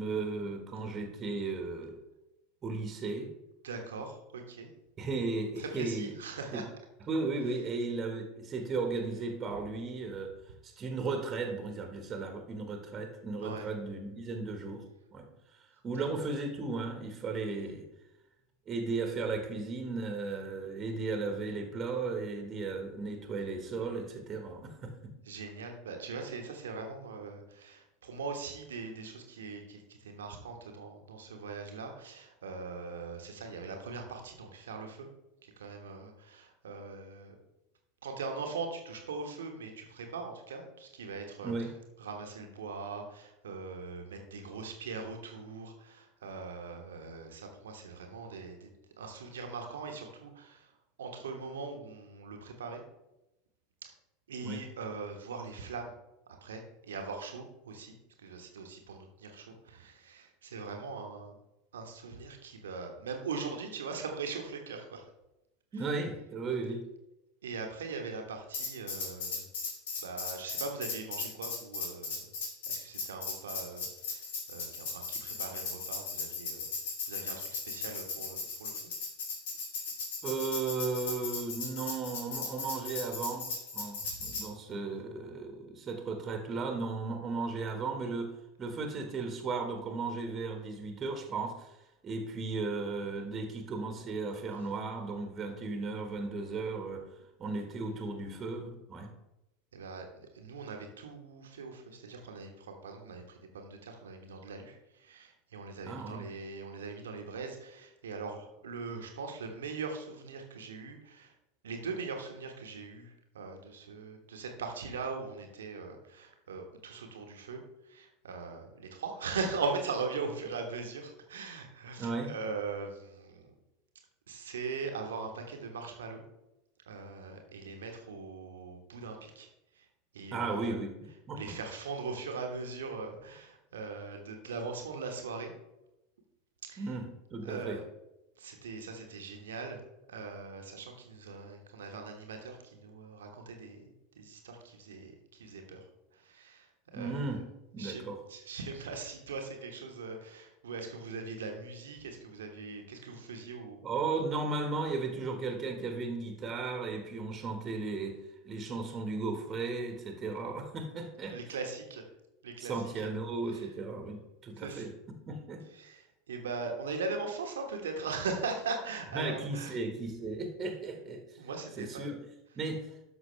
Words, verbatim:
euh, quand j'étais euh, au lycée. D'accord, ok. Et, Très précis. et c'est- oui, oui, oui. Et il avait- c'était organisé par lui. euh, c'était une retraite. Bon, ils appelaient ça la- une retraite, une Ouais, retraite d'une dizaine de jours. Ouais. Où là, on d'accord. faisait tout, hein. Il fallait aider à faire la cuisine, euh, aider à laver les plats, aider à nettoyer les sols, et cetera. Génial. Bah, tu vois, c'est ça, c'est vraiment euh, pour moi aussi des, des choses qui, est- qui, qui étaient marquantes dans, dans ce voyage-là. Euh, c'est ça, il y avait la première partie, donc faire le feu, qui est quand même euh, euh, quand t'es un enfant, tu touches pas au feu, mais tu le prépares en tout cas. Tout ce qui va être euh, Oui, ramasser le bois, euh, mettre des grosses pierres autour. Euh, ça pour moi c'est vraiment des, des- un souvenir marquant et surtout entre le moment où on le préparait et oui. euh, voir les flammes après et avoir chaud aussi, parce que c'était aussi pour nous tenir chaud. C'est vraiment un, un souvenir qui va, même aujourd'hui, tu vois, ça me réchauffe le cœur quoi. Oui, oui, oui. Et après il y avait la partie euh, bah, je sais pas, vous aviez mangé quoi? Ou euh, est-ce que c'était un repas, euh, euh, qui, enfin, qui préparait le repas? Vous aviez, euh, vous aviez un truc spécial pour le, pour le coup? Euh, non, on mangeait avant, hein, dans ce, cette retraite-là. Non, on mangeait avant, mais le, le feu, c'était le soir, donc on mangeait vers dix-huit heures, je pense. Et puis, euh, dès qu'il commençait à faire noir, donc vingt et une heures, vingt-deux heures, euh, on était autour du feu. Ouais. Eh ben, nous, on avait tout fait au feu. C'est-à-dire qu'on avait, par par exemple, on avait pris des pommes de terre qu'on avait mis dans de l'alu et on les avait mis dans Ah, les, on les avait mis dans les braises. Et alors, le, je pense, le meilleur souvenir que j'ai eu, les deux meilleurs souvenirs que j'ai eus euh, de ce, de cette partie-là où on était euh, euh, tous autour du feu, euh, les trois. En fait, ça revient au fur et à mesure. ah, ouais. Euh, c'est avoir un paquet de marshmallows euh, et les mettre au bout d'un pic et Ah oui, euh, oui. les faire fondre au fur et à mesure euh, euh, de, de l'avancement de la soirée. Hum, tout à Euh, fait. c'était ça, c'était génial, euh, sachant qu'il nous a- qu'on avait un animateur qui nous euh, racontait des, des histoires qui faisaient qui faisaient peur. Euh, Hum, je sais d'accord. je sais pas si toi c'est quelque chose. Euh, ou est-ce que vous aviez de la musique? Est-ce que vous aviez qu'est-ce que vous faisiez au Oh, normalement, il y avait toujours quelqu'un qui avait une guitare et puis on chantait les, les chansons du Gaufret, et cetera. les classiques? Les classiques. Santiano, et cetera. Oui, tout à fait. Et bah, on a eu la même enfance, hein, peut-être. Ah, Allez, qui sait, qui sait. moi, c'était C'est pas. sûr. Mais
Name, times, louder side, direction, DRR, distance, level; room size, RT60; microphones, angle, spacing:
voice 1, 0.0-1.9 2.6-3.3 5.0-6.1 6.5-6.6 7.1-10.3 10.6-14.8 15.1-15.3 15.8-17.8 18.7-25.1 41.4-41.7 54.4-54.6 65.7-66.9 80.2-83.5 83.7-88.3 88.6-91.7 92.0-97.0 97.4-99.1 105.8-106.3 122.0-122.3 130.3-131.0 131.3-131.5 136.8-137.8 146.9-147.4 147.7-148.2 153.8-158.2 158.4-161.4 162.6-164.9 165.3-165.6 169.1-171.4 171.8-172.2 172.5-172.9, right 3 dB, 30° right, 4 dB, 1.5 m, -35 dB
voice 2, 3.6-4.7 5.6-6.6 9.5-9.6 13.4-13.7 15.9-16.0 25.2-35.1 35.4-37.3 38.0-41.5 42.0-48.7 49.0-50.7 51.0-52.8 54.3-55.9 56.3-61.4 61.7-65.1 65.7-65.8 67.4-69.5 70.0-72.3 72.7-76.6 77.0-78.9 99.7-111.3 111.6-123.5 124.3-126.2 126.9-129.5 129.7-129.9 130.1-130.8 131.3-135.5 136.6-136.9 137.4-137.8 138.4-139.8 140.1-143.8 144.1-145.9 146.1-147.3 147.8-148.0 148.3-153.8 161.3-162.1 162.4-163.1 163.5-163.6 164.6-164.9 165.7-169.8 171.4-172.1, right 4 dB, 70° right, 4 dB, 1.3 m, -40 dB
Tambourine, 68.5-84.5, left 4 dB, 60° left, 1.9 m, -37 dB
12.5 x 6.0 x 3.3 m, 0.92 s
figure-of-eight pair, 80°, 0 cm